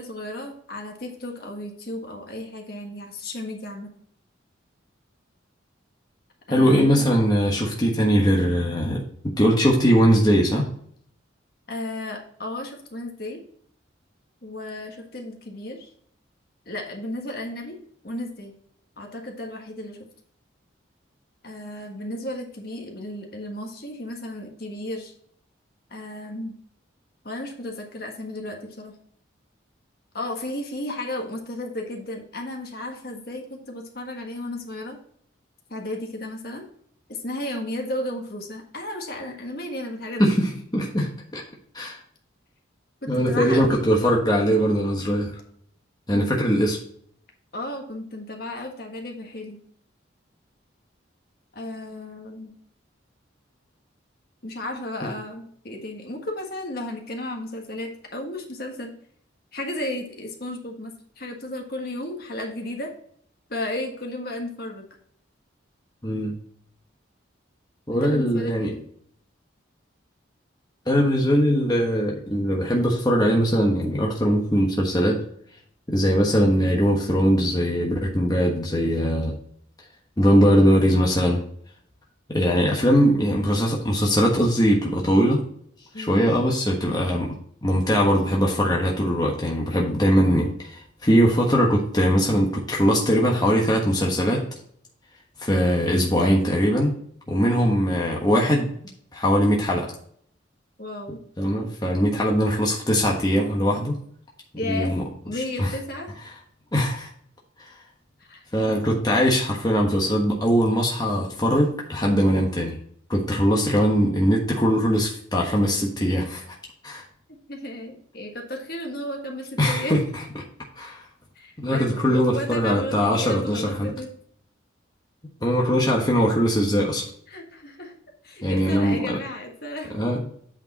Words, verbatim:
صغيرة على تيك توك او يوتيوب او اي حاجة يعني على السوشيال ميديا عامة. حلو. ايه آه مثلا شفتيه تاني غير انت قلت شفتي وينزداي صح؟ اه آه، شفت وينزداي وشفت الكبير. لا بالنسبة للأجنبي وينزداي، اعتقد ده الوحيد اللي شفته. آه بالنسبة للكبير لل- للمصري في مثلا الكبير. آم، وانا مش متذكرة اسامي دلوقتي بصراحة. اه في في حاجة مستفزة جدا، انا مش عارفة ازاي كنت بتفرج عليها وانا صغيرة في اعدادي كده مثلا، اسمها يوميات زوجة مفروسة. انا مش عارفة انا مالي انا بالحاجات دي. كنت انا متابعها تقريبا كنت قوي. بتفرج عليه برضه وانا صغير، يعني فاكر الاسم. اه كنت متابعة قوي في اعدادي بحيري. آه مش عارفة بقى في ايه تاني. ممكن مثلا لو هنتكلم عن مسلسلات او مش مسلسل، حاجة زي سبونج بوب مثلا، حاجة بتظهر كل يوم حلقات جديدة، فايه كل يوم بقى نتفرج. مم. انت بالنسبة وراجل لك يعني. ايه؟ انا بالنسبه لي ال- اللي بحب اتفرج عليه مثلا يعني اكتر ممكن مسلسلات، زي مثلا جيم اوف ثرونز، زي بريكنج باد، زي فامباير دايريز مثلا. يعني افلام يعني مسلسلات مسلسلات قصدي بتبقى طويله شويه، مم. اه بس بتبقى ممتعه برضه، بحب اتفرج عليها طول الوقت يعني، بحب دايما يعني. في فتره كنت مثلا كنت خلصت تقريبا حوالي ثلاث مسلسلات في اسبوعين تقريبا، ومنهم آه، واحد حوالي مية حلقه. واو. تمام، فال مية حلقه ده انا خلصت في تسعة ايام لوحده. ياه، ومش مية وتسعة. فكنت عايش حرفيا على مسلسلات، اول ما اصحى اتفرج لحد ما انام تاني. كنت خلصت كمان النت كله، خلص في بتاع خمس ست ايام. إيه، كتر خير ان هو كمل ست ايام. انا كنت كل يوم اتفرج واخواتك على عملوا بتاع عشرة فيديوهات وما اتناشر حلقة. خلصتش. هما ما كانوش عارفين هو خلص ازاي اصلا. يعني انا اتسرق يا م... جماعة اتسرق. آه.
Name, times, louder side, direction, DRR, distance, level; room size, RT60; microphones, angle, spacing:
voice 1, 0.0-3.9 6.5-7.1 11.7-13.4 14.4-15.9 16.6-18.5 19.0-20.1 21.4-25.1 25.9-26.5 27.2-28.9 30.1-35.0 35.7-36.6 37.1-40.3 43.0-43.8 46.1-46.3 47.5-49.6 51.5-52.5 54.4-58.9 59.5-62.9 63.5-64.8 67.9-68.7 85.9-86.2 100.8-101.2 104.6-104.9 105.3-106.1 108.2-108.4 108.9-109.0 117.5-120.0 121.3-124.1 127.3-127.9 128.2-130.0, left 1 dB, 50° left, 2 dB, 1.6 m, -34 dB
voice 2, 6.5-10.7 40.2-41.4 41.7-42.0 43.1-45.3 46.1-46.8 55.0-55.1 66.0-66.3 67.9-68.7 70.9-75.2 75.9-79.4 80.2-81.4 82.3-85.4 86.0-87.3 87.6-94.4 95.4-96.9 97.3-98.7 99.1-99.9 101.4-103.9 104.7-105.0 105.3-105.7 106.7-107.1 107.6-107.7 108.5-112.8 113.1-116.4 116.8-117.0 119.6-120.2 120.8-121.0 121.6-123.9 125.4-127.0 128.4-129.2 129.9-130.2, equal, 20° left, -2 dB, 1.3 m, -21 dB
8.4 x 5.2 x 4.2 m, 0.63 s
head